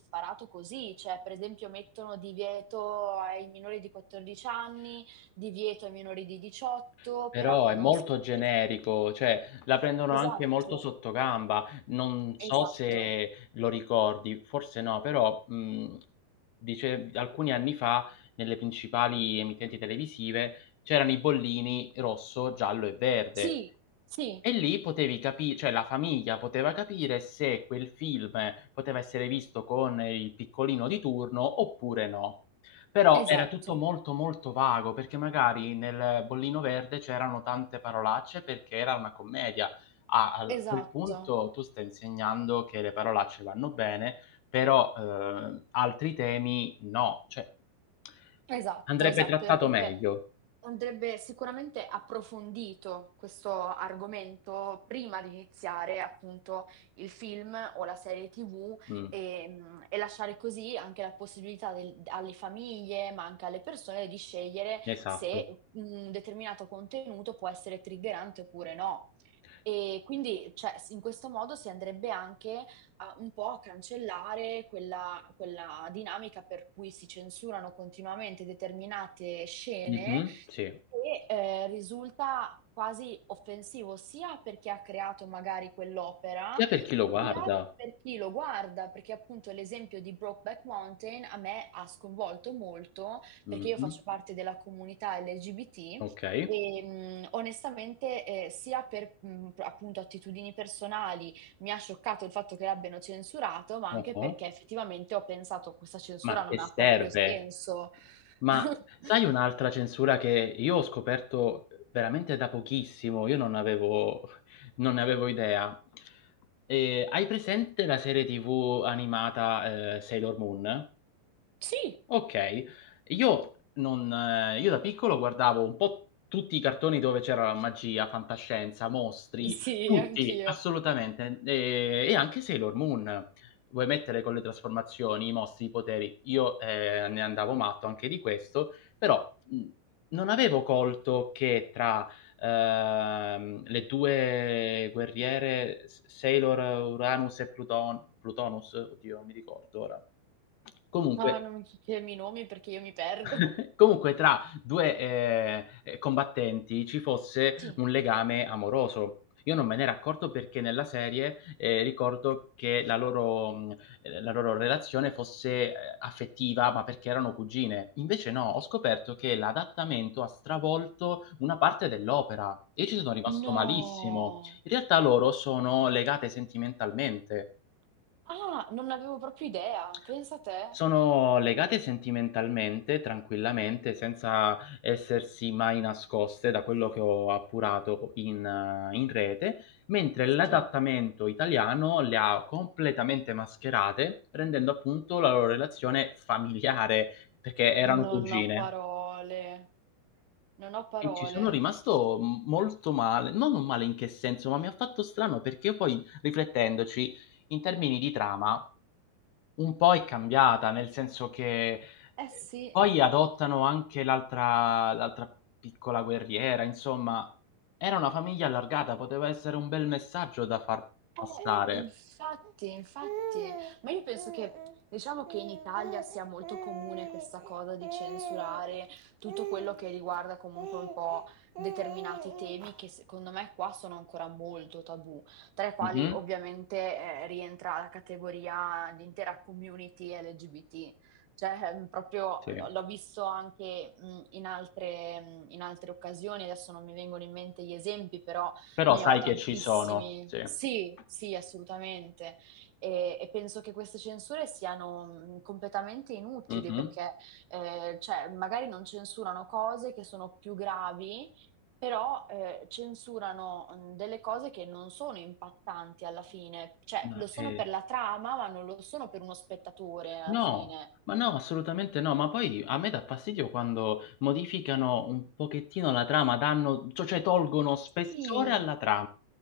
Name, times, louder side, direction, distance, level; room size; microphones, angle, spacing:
voice 1, 0.0-7.9 10.1-10.8 12.4-13.1 23.4-23.7 24.2-24.4 33.1-33.8 40.5-41.3 48.5-49.9 50.6-69.0 69.7-80.5 80.9-86.6 87.2-87.5 87.8-96.0 96.5-108.8 109.0-109.2 121.6-122.0 129.4-130.6 151.2-153.4 157.6-157.8 173.3-174.6 178.3-180.8 190.5-190.7 197.8-199.7 200.6-201.6 212.2-212.8 221.2-221.9 222.2-224.5 224.9-261.5 261.8-270.9 278.0-278.7, right 13 dB, 90° right, 3.1 m, -38 dB
voice 2, 7.3-16.0 16.6-23.5 24.4-32.3 32.6-39.7 40.1-44.2 44.5-47.5 48.9-50.2 58.9-59.1 64.9-65.4 69.5-69.6 79.9-80.3 80.6-80.8 86.6-87.7 93.5-93.9 96.0-96.5 103.9-104.3 106.2-107.4 108.4-108.7 109.1-111.6 111.9-116.0 116.7-120.9 122.1-123.5 123.8-126.0 126.3-129.6 129.9-133.2 133.7-138.7 139.0-139.7 140.1-150.0 150.9-151.3 153.3-153.5 153.8-159.1 159.5-174.3 174.7-177.5 180.7-189.6 189.9-198.7 201.0-207.3 207.5-208.7 209.6-212.1 212.8-215.3 215.6-217.3 217.8-220.8 221.5-221.9 235.8-236.2 242.5-242.6 248.8-250.1 250.3-250.5 256.5-256.9 267.1-267.2 267.4-267.6 270.3-270.7 271.1-279.1, left 12 dB, 75° left, 2.8 m, -29 dB
Speech, 221.4-221.7 222.4-222.5 222.9-223.8 224.1-224.8 225.3-227.6 227.8-228.8 229.3-230.2 230.6-231.2 231.6-232.7, right 10 dB, 65° right, 2.2 m, -40 dB
14.5 x 11.0 x 4.1 m
omnidirectional pair, 4.7 m